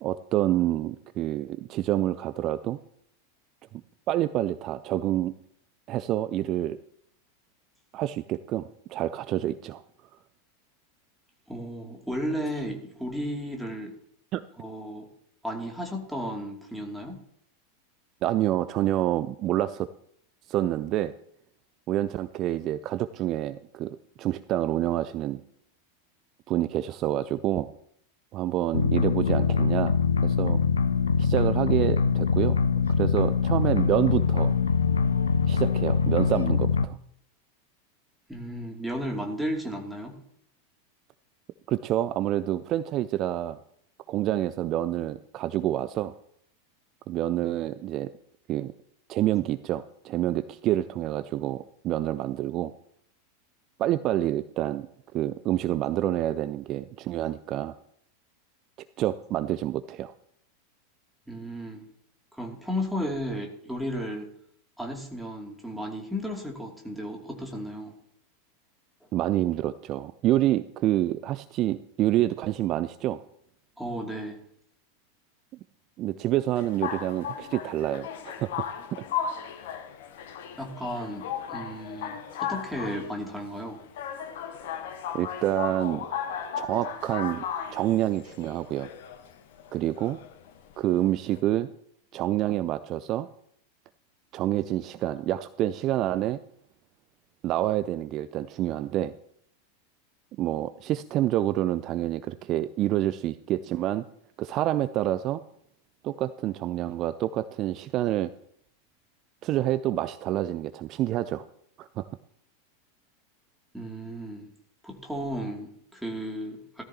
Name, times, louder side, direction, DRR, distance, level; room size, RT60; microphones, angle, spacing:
voice 1, 0.0-2.8 4.1-5.3 5.9-6.8 7.9-9.8 14.3-14.5 18.2-19.9 20.5-21.1 21.9-25.4 26.5-27.7 28.3-29.9 30.2-30.6 31.2-32.6 33.0-34.5 35.4-37.0 41.7-43.6 44.1-46.1 47.1-48.1 48.5-48.7 49.1-52.7 53.8-54.9 55.1-57.8 59.0-60.1 69.1-73.2 76.0-78.5 85.1-86.1 86.6-87.5 87.7-88.9 89.7-90.2 90.8-91.7 92.1-93.3 94.3-96.4 97.4-99.1 100.4-104.0 104.4-105.4 106.0-108.3 109.4-111.5 111.8-112.1, right 13 dB, 35° right, 14 dB, 0.5 m, -27 dB
voice 2, 11.5-13.9 14.6-15.1 15.4-17.2 38.3-40.2 61.3-61.8 62.3-64.3 64.8-67.9 73.8-74.4 80.6-83.8 113.7-114.5 114.8-116.8, equal, ahead, 0 dB, 2.7 m, -34 dB
sound 1, 28.7-36.9, left 5 dB, 70° left, 0.6 m, -23 dB
sound 2, 76.5-91.4, left 8 dB, 55° left, 1.3 m, -36 dB
17.0 x 13.5 x 2.9 m, 0.69 s
figure-of-eight pair, 90°, 0 cm